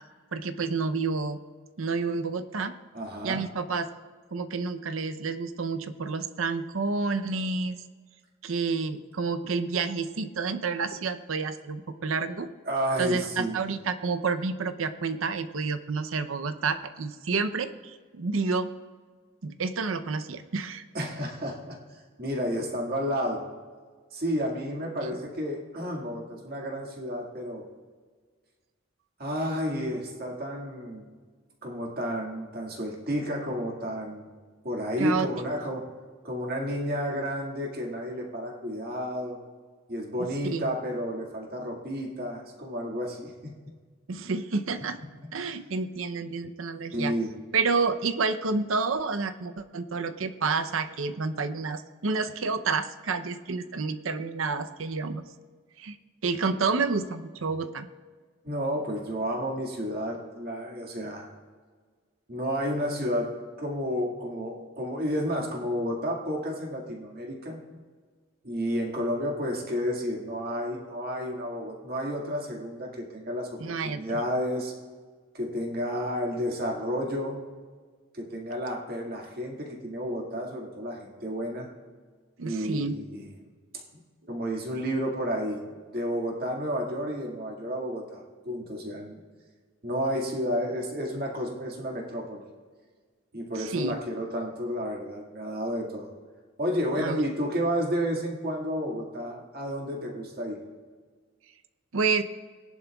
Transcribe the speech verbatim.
porque pues no vivo, no vivo en Bogotá y a mis Ajá. papás como que nunca les, les gustó mucho por los trancones, que como que el viajecito dentro de la ciudad podía ser un poco largo. Ay, Entonces, hasta sí. ahorita, como por mi propia cuenta, he podido conocer Bogotá y siempre digo, esto no lo conocía. Mira, y estando al lado. Sí, a mí me parece que Bogotá es una gran ciudad, pero ay, está tan, como tan, tan sueltica, como tan por ahí, como una, Caótico. como, como una niña grande que nadie le para cuidado y es Sí, bonita, pero le falta ropita, es como algo así. sí. Entiendo, entiendo tu analogía. Sí, Pero igual con todo, o sea, como con todo lo que pasa, que de pronto hay unas, unas que otras calles que no están muy terminadas, que digamos. Y con todo me gusta mucho Bogotá. no, pues yo amo mi ciudad, la- o sea, no hay una ciudad como, como, como, y es más, como Bogotá, pocas en Latinoamérica. Y en Colombia, pues, qué decir, no hay, no hay una, Bogo- no hay otra segunda que tenga las No hay otra. oportunidades, que tenga el desarrollo, que tenga la, pe- la gente que tiene Bogotá, sobre todo la gente buena. Sí, Y como dice un libro por ahí, de Bogotá a Nueva York y de Nueva York a Bogotá, punto. O sea, no hay ciudades, es, es una, cos- es una metrópoli. Y por eso la sí, quiero tanto, la verdad, me ha dado de todo. Oye, a bueno, ¿y mí. tú que vas de vez en cuando a Bogotá, a dónde te gusta ir? Pues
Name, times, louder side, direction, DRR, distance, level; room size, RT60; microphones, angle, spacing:
voice 1, 0.3-1.4 1.8-2.7 3.2-3.9 4.3-7.8 8.4-12.5 13.0-18.7 19.4-20.8 25.0-25.2 35.0-35.3 40.2-40.7 44.1-45.0 45.3-47.1 47.5-55.2 55.8-56.0 56.2-57.9 73.6-74.2 82.4-82.9 93.6-94.0 97.0-97.2 101.9-102.2, right 4 dB, 75° right, 10 dB, 0.7 m, -29 dB
voice 2, 2.9-3.4 12.7-13.6 20.9-23.4 24.1-27.6 29.2-31.0 31.6-34.3 34.6-35.9 36.2-39.4 39.9-43.5 45.2-45.3 46.4-46.5 46.9-47.3 58.4-61.3 62.3-63.3 63.6-67.6 68.4-74.7 75.3-77.4 78.1-81.7 82.4-83.3 83.7-84.0 84.3-85.6 85.9-89.2 89.8-92.4 93.3-96.1 96.6-100.6, equal, 45° right, -1 dB, 2.0 m, -31 dB
19.5 x 11.0 x 2.3 m, 1.5 s
head